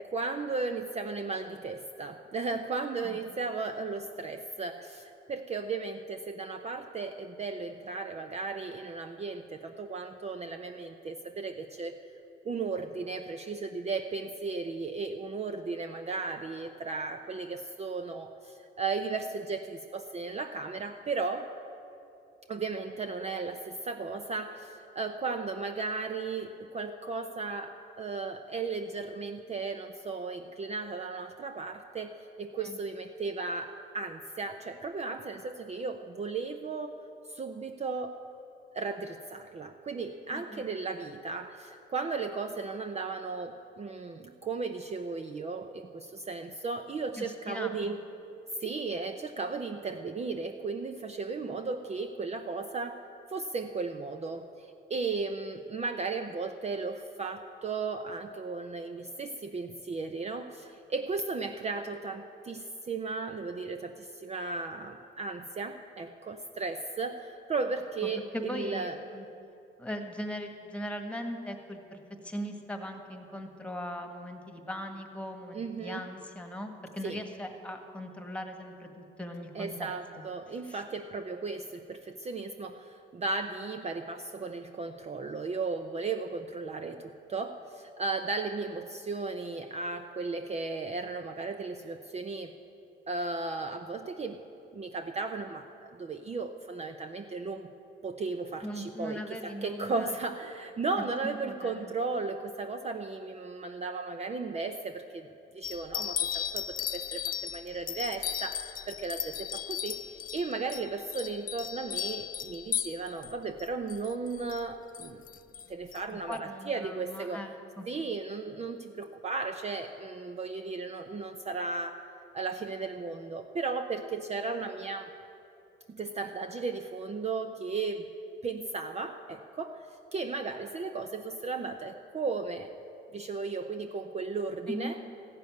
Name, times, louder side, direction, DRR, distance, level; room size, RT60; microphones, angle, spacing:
voice 1, 0.0-12.0 12.4-21.5 22.5-36.9 37.3-38.2 38.7-48.0 48.6-69.0 75.5-76.0 77.0-77.2 79.5-92.5 93.1-94.4 94.7-97.7 98.0-105.3 105.5-115.2 115.7-117.4 117.9-122.1 122.3-125.1 125.9-128.1 128.4-132.7 133.1-135.0, right 4 dB, 35° right, 7 dB, 0.6 m, -35 dB
voice 2, 40.3-40.6 47.2-47.9 68.0-69.3 69.8-79.9 80.6-80.8 98.6-100.1 101.2-101.9 116.3-117.9 134.7-134.9, equal, 5° left, 4 dB, 1.6 m, -39 dB
sound 1, 105.6-113.3 113.6-114.6 114.9-115.7 115.9-116.0 116.3-116.4, left 9 dB, 45° left, 0.5 m, -36 dB
14.5 x 6.9 x 9.4 m, 2.7 s
cardioid pair, 90°, 20 cm